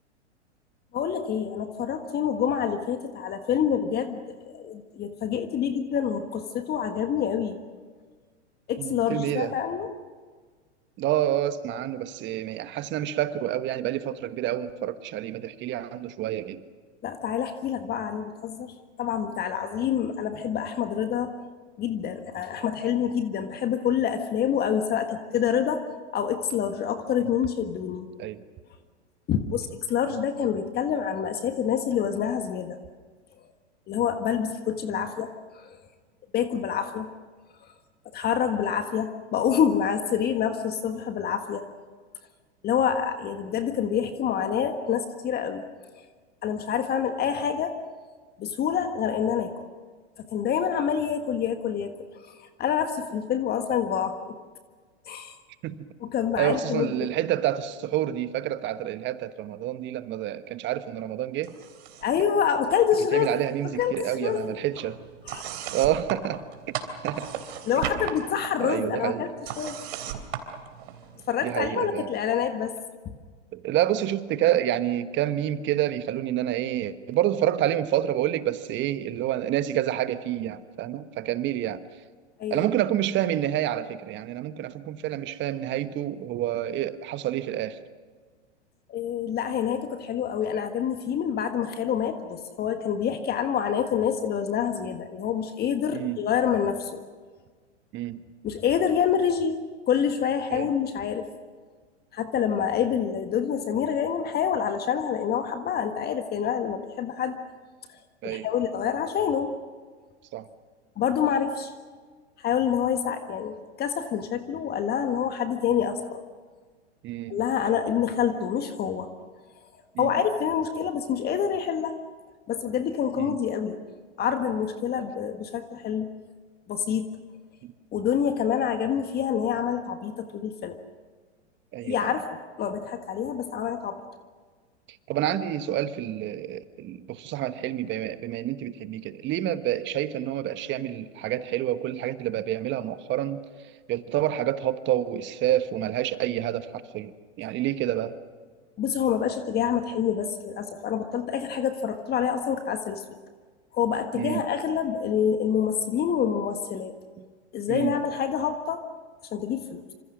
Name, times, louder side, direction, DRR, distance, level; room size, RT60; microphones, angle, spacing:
voice 1, 0.9-4.2 4.5-7.6 8.7-9.9 17.0-21.3 21.8-25.8 26.1-28.1 29.3-32.8 33.9-35.8 36.3-37.1 37.6-37.7 38.1-41.7 42.6-45.6 45.9-46.0 46.4-47.8 48.4-49.5 50.2-51.9 52.3-54.4 55.1-55.3 56.0-57.1 62.0-63.3 63.6-64.5 65.3-65.5 67.7-69.3 69.6-69.8 71.3-72.7 73.0-73.1 82.4-82.7 88.9-97.0 98.4-99.6 99.9-101.3 102.1-107.4 107.9-108.0 108.2-109.5 111.0-111.7 112.4-116.2 117.3-119.1 119.7-121.9 122.5-123.8 124.2-126.1 126.7-127.0 127.9-130.8 131.8-132.3 132.6-134.0 148.8-153.0 153.7-157.0 157.5-158.8 159.3-159.9, left 8 dB, 25° left, 7 dB, 1.6 m, -27 dB
voice 2, 8.8-9.5 11.0-16.6 27.2-27.3 28.2-28.4 30.1-30.2 34.9-35.1 55.6-55.9 56.4-61.6 63.1-65.0 65.7-66.4 67.0-67.3 68.6-69.2 71.4-72.1 73.5-81.8 82.5-87.8 95.9-96.2 97.9-98.2 100.5-100.7 108.2-108.5 110.3-110.5 117.0-117.4 119.9-120.1 123.2-123.4 127.6-127.7 131.7-132.1 135.1-143.4 143.9-147.1 147.4-148.2 154.1-154.4 157.7-157.9, right 12 dB, 30° right, 11 dB, 1.4 m, -28 dB
sound 1, 61.4-62.2 62.5-63.5 63.8-71.3, right 8 dB, 60° right, 3.5 m, -37 dB
27.5 x 26.5 x 6.2 m, 1.5 s
hypercardioid pair, 105°, 35 cm